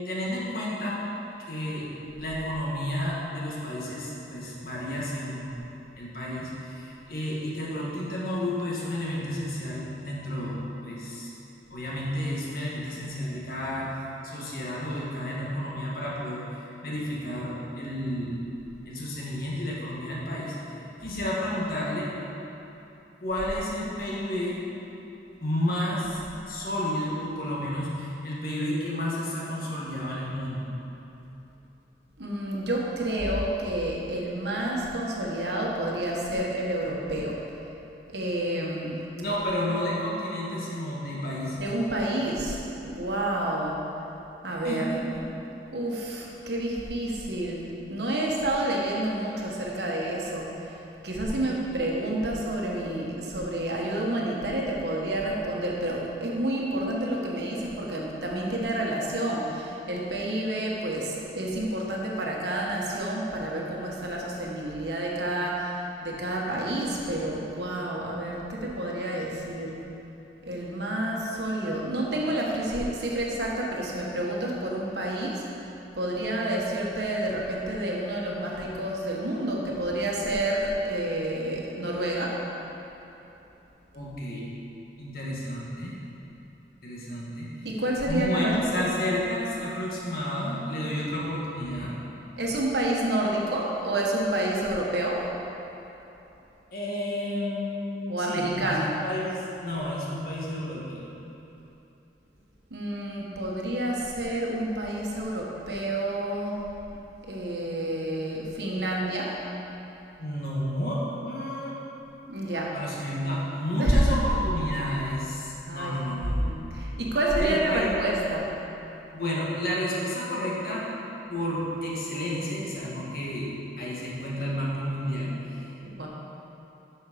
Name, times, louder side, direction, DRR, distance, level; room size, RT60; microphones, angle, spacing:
voice 1, 0.1-1.0 1.5-1.9 2.2-5.5 6.0-11.3 11.7-13.9 14.2-18.4 18.9-20.6 21.0-22.1 23.2-24.6 25.4-26.2 26.5-30.7 39.2-41.6 44.5-45.2 83.9-84.4 85.0-86.0 86.8-87.5 88.1-91.9 96.7-101.0 110.2-111.0 111.3-111.7 112.7-116.4 117.4-117.9 119.1-120.8 121.3-123.5 123.8-125.7, left 1 dB, 55° left, -5 dB, 1.6 m, -31 dB
voice 2, 32.2-37.4 38.1-39.0 41.6-43.8 44.4-45.0 45.7-69.8 70.4-75.6 75.9-82.4 87.6-88.8 92.4-95.2 98.1-99.0 102.7-106.6 107.2-109.4 112.3-112.7 113.8-114.0 115.6-118.7 125.8-126.1, right 1 dB, 70° right, -2 dB, 1.4 m, -29 dB
8.9 x 6.3 x 5.1 m, 3.0 s
head